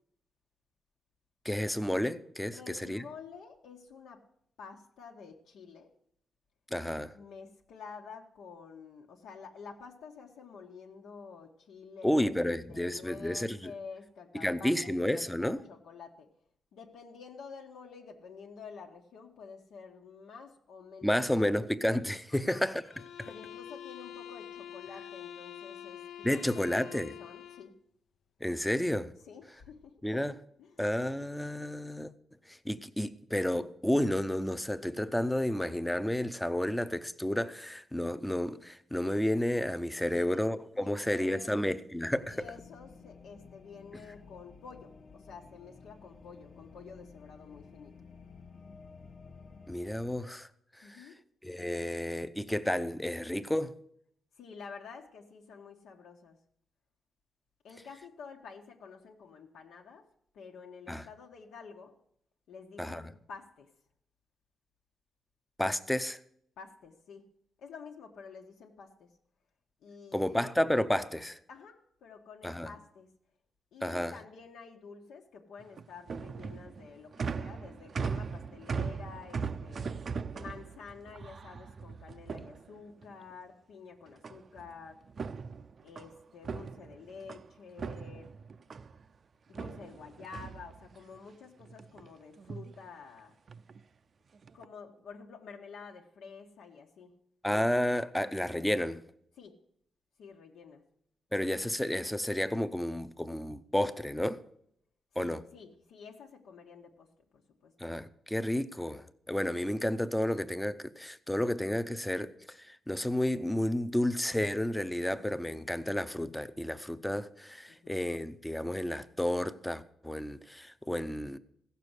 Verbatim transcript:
¿Qué es eso, mole? ¿Qué es? ¿Qué El sería? mole es una pasta de chile Ajá. mezclada con, o sea, la, la pasta se hace moliendo Uy, chiles, pero es- este, debe, ser debe ser nueces, cacahuates picantísimo y eso, ¿no? chocolate. Dependiendo del mole y dependiendo de la región, puede ser más o menos Más o menos picante. picante. Ajá. Pero incluso tiene un poco de chocolate, entonces es ¿De picante de chocolate? sazón, sí, ¿En serio? sí. Mira. Ah. Y, y- pero, uy, no, no, no, o sea, estoy tratando de imaginarme el sabor y la textura. No, no, no me viene a mi cerebro cómo sería esa Este, mezcla. y eso se- este, viene con pollo, o sea, se mezcla con pollo, con pollo deshebrado muy finito. Mira vos. Ujú. Eh, ¿y qué tal? ¿Es rico? Sí, la verdad es que sí, son muy sabrosas. En casi todo el país se conocen como empanadas, pero en el Ah, estado de Hidalgo les dicen ajá. pastes. ¿Pastes? Pastes, sí. Es lo mismo, pero les dicen pastes. Como pasta, Y, pero pastes. ajá, pero con el Ajá, pastes. Y ajá. también hay dulces que pueden estar rellenas de lo que sea, desde crema pastelera, este, manzana, ya sabes, con canela y azúcar, piña con azúcar, este, dulce de leche, dulce de guayaba, o sea, como muchas cosas como de fruta, como por ejemplo mermelada de fresa y así. Ah, ah, la rellenan. Sí, sí, rellenas. Pero ya eso, se- eso sería como, como un, como un postre, ¿no? ¿O Sí, no? sí, sí, esas se comerían de postre, por supuesto. Ah, qué rico. Bueno, a mí me encanta todo lo que tenga que, todo lo que tenga que ser. No soy muy, muy dulcero en realidad, pero me encanta la fruta. Y las frutas, Ujú. eh, digamos, en las tortas o en, o en,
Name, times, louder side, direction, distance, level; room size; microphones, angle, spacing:
voice 1, 1.4-3.0 6.7-7.1 12.0-13.7 14.3-15.6 21.0-23.3 26.2-27.1 28.4-29.1 30.0-30.4 30.8-32.1 32.5-42.4 49.7-50.5 50.8-51.1 51.4-53.7 60.9-61.0 62.8-63.1 65.6-66.2 70.1-71.4 72.4-72.7 73.8-74.1 97.4-99.0 101.3-104.4 105.2-105.4 107.8-121.4, left 1 dB, 5° left, 0.6 m, -31 dB
voice 2, 2.5-4.2 4.6-5.9 7.1-16.3 16.7-21.6 22.3-22.7 23.2-27.7 29.1-29.9 30.6-30.8 40.0-40.5 40.7-41.7 42.3-47.9 50.8-51.2 54.4-56.4 57.6-60.0 60.3-62.0 62.5-63.7 66.6-67.3 67.6-69.1 69.8-70.4 71.5-73.1 73.7-80.0 80.3-85.0 85.8-88.3 89.5-93.3 94.5-97.1 99.3-99.6 100.2-100.8 105.1-107.7 117.7-118.0, left 5 dB, 85° left, 1.4 m, -49 dB
sound 1, 22.8-27.8, left 10 dB, 70° left, 0.6 m, -46 dB
sound 2, 42.1-50.2, left 5 dB, 40° left, 1.1 m, -53 dB
sound 3, 75.6-83.1 84.2-84.7 85.0-87.5 87.8-89.0 89.5-91.2 91.6-92.1 92.4-92.7 93.5-93.8 94.4-94.7, right 5 dB, 40° right, 0.5 m, -39 dB
16.0 x 6.8 x 8.1 m
wide cardioid pair, 150°, 0 cm